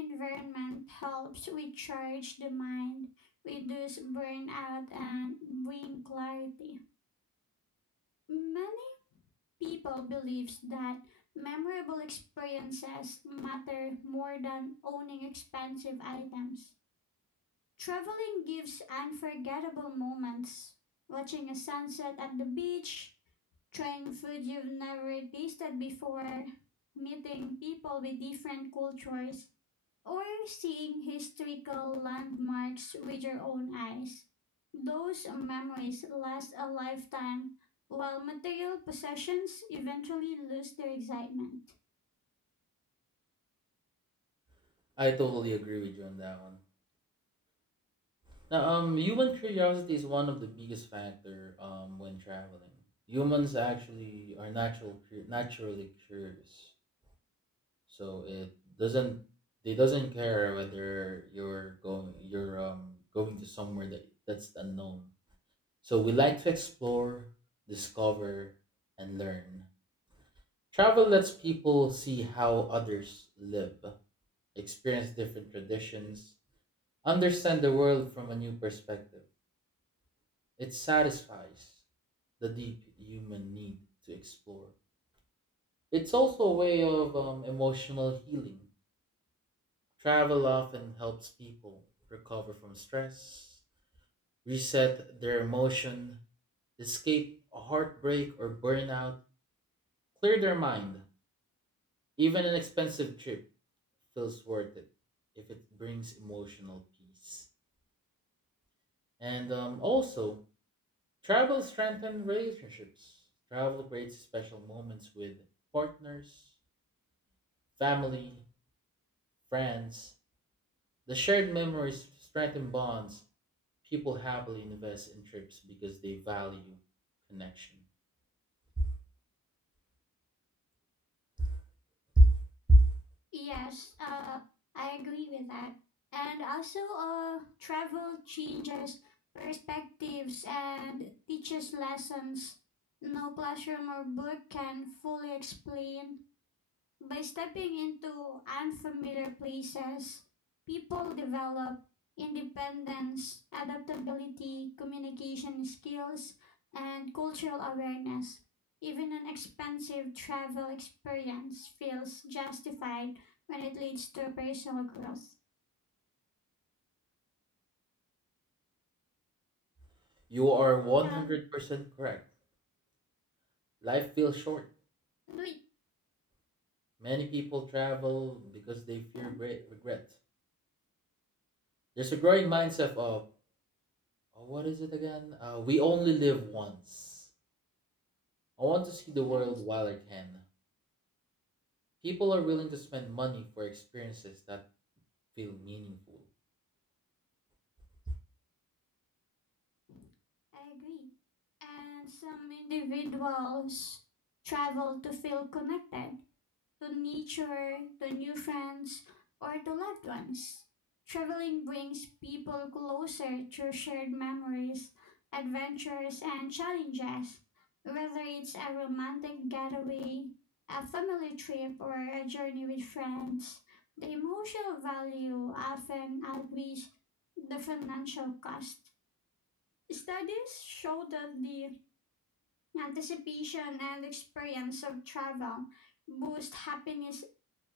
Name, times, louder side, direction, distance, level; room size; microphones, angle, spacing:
voice 1, 0.0-3.1 3.4-6.8 8.3-8.9 9.6-16.7 17.8-20.7 21.1-23.1 23.7-26.5 27.0-29.4 30.0-34.2 34.7-37.5 37.9-41.6 133.3-134.4 134.7-135.7 136.1-139.0 139.4-142.5 143.0-146.1 147.0-150.2 150.7-151.7 152.2-158.4 158.8-165.3 171.0-171.3 175.3-175.5 179.1-179.3 189.3-189.5 199.9-200.1 200.5-201.1 201.6-204.0 204.4-206.1 206.8-210.6 211.1-217.4 217.8-220.3 220.7-226.9 227.4-228.7 229.9-231.8 232.7-237.3, left 5 dB, 65° left, 0.6 m, -39 dB
voice 2, 45.0-46.6 48.5-52.6 53.1-56.7 58.0-58.5 58.8-59.2 59.6-64.0 64.3-65.0 65.8-67.2 67.7-68.5 69.0-69.6 70.7-73.9 74.6-76.2 77.0-79.0 80.6-81.7 82.4-82.7 83.0-83.8 84.1-84.7 85.9-88.6 90.0-91.1 91.4-91.8 92.3-93.5 94.5-96.1 96.8-99.1 100.2-101.0 102.2-103.4 104.2-104.7 105.8-106.8 107.2-107.4 109.2-110.4 111.2-113.1 113.5-115.3 115.7-116.2 117.8-118.4 119.5-120.1 121.1-122.1 122.3-123.2 123.9-126.7 127.3-127.7 132.7-132.8 170.3-172.2 173.8-174.6 177.0-180.0 182.0-183.2 184.4-187.2 188.6-190.4 192.0-194.2 194.5-194.6 195.4-196.2, right 1 dB, 15° right, 0.4 m, -32 dB
2.3 x 2.0 x 2.8 m
wide cardioid pair, 110°, 36 cm